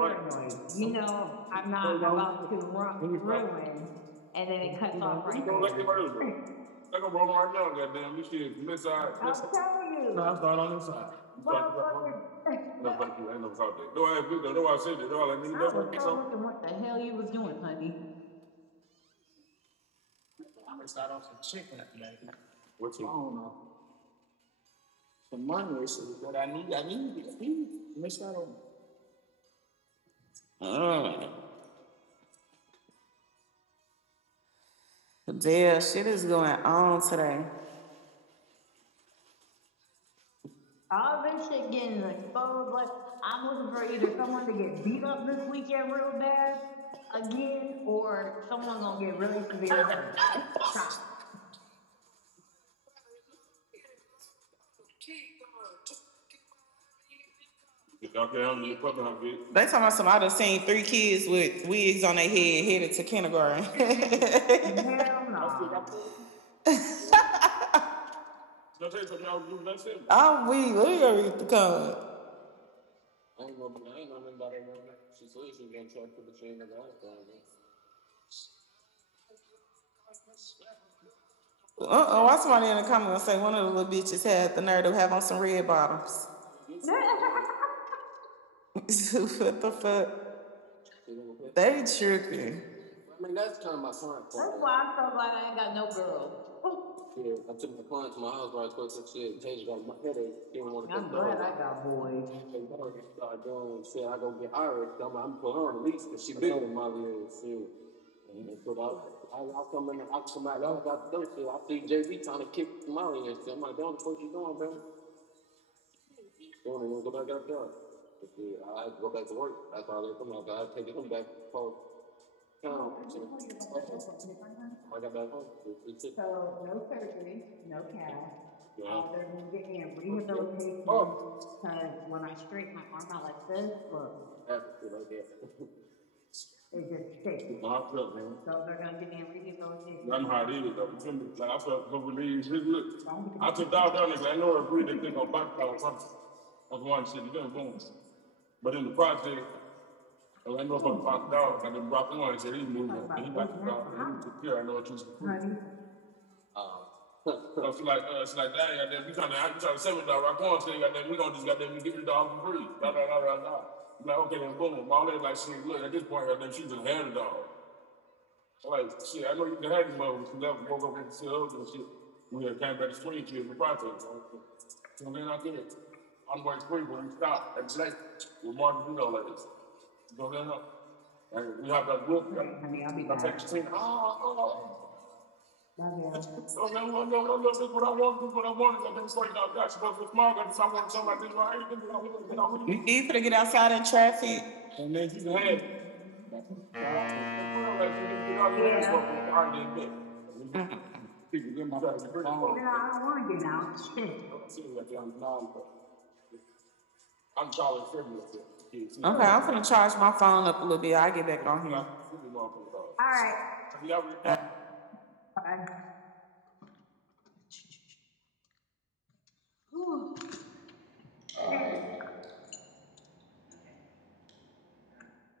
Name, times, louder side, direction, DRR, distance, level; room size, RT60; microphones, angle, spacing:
voice 1, 0.0-3.9 4.3-5.8 6.2-6.3 9.0-10.2 11.3-12.6 12.9-13.1 15.5-17.9 40.9-42.9 43.2-46.6 47.1-50.1 50.7-51.0 64.6-65.8 86.8-87.7 94.4-96.3 96.6-96.8 100.8-102.3 122.7-124.8 126.2-128.3 128.9-131.1 131.6-134.1 136.7-137.4 138.5-140.5 141.0-141.1 143.1-143.8 144.8-145.3 145.6-145.8 150.7-151.4 152.9-154.3 155.2-155.6 182.3-183.3 185.8-186.3 191.0-191.2 191.9-192.4 195.4-195.6 196.0-196.3 198.6-199.0 202.5-204.1 207.5-207.6 209.1-209.3 213.0-213.3 215.4-215.7 216.6-216.7 217.5-217.6 219.7-220.4 221.5-221.7, left 4 dB, 70° left, 7 dB, 0.7 m, -33 dB
voice 2, 1.8-2.2 3.0-3.4 4.9-6.3 6.9-9.3 10.1-11.2 11.5-11.6 11.9-12.0 12.8-12.9 13.2-16.2 20.7-22.3 22.8-23.5 25.3-27.7 28.0-28.5 30.6-31.3 35.3-37.5 49.5-50.8 55.1-56.0 58.1-65.1 65.4-66.1 66.6-67.8 68.8-72.0 73.4-74.9 75.4-76.1 76.4-77.4 78.3-78.5 80.4-80.7 81.8-86.2 86.7-86.8 88.9-90.1 91.1-92.6 93.2-94.5 97.2-101.5 102.5-107.7 108.3-109.0 109.3-114.8 116.2-117.7 118.4-121.2 121.5-121.7 122.6-123.3 123.7-124.0 124.9-126.1 128.8-129.0 130.1-130.4 130.9-131.1 134.5-135.3 136.3-136.4 137.5-138.4 140.0-142.9 143.4-146.0 146.7-147.9 148.6-149.5 150.5-155.4 156.6-156.8 157.3-163.6 164.0-167.4 168.6-171.9 172.3-174.2 175.0-175.6 176.3-177.9 178.4-179.3 180.2-180.6 181.3-182.5 183.2-184.7 186.6-194.4 194.7-195.6 196.3-199.9 200.3-201.1 201.3-202.6 204.6-205.7 207.4-208.4 208.7-211.8 212.1-212.9 213.8-214.4, right 5 dB, 30° right, 12 dB, 0.3 m, -29 dB
Wind instrument woodwind instrument, 196.7-200.2, left 2 dB, ahead, 2.8 m, -36 dB
voice 3, 220.8-221.8 222.1-225.1, right 2 dB, 50° right, -1 dB, 2.0 m, -41 dB
16.0 x 6.8 x 4.6 m, 2.1 s
head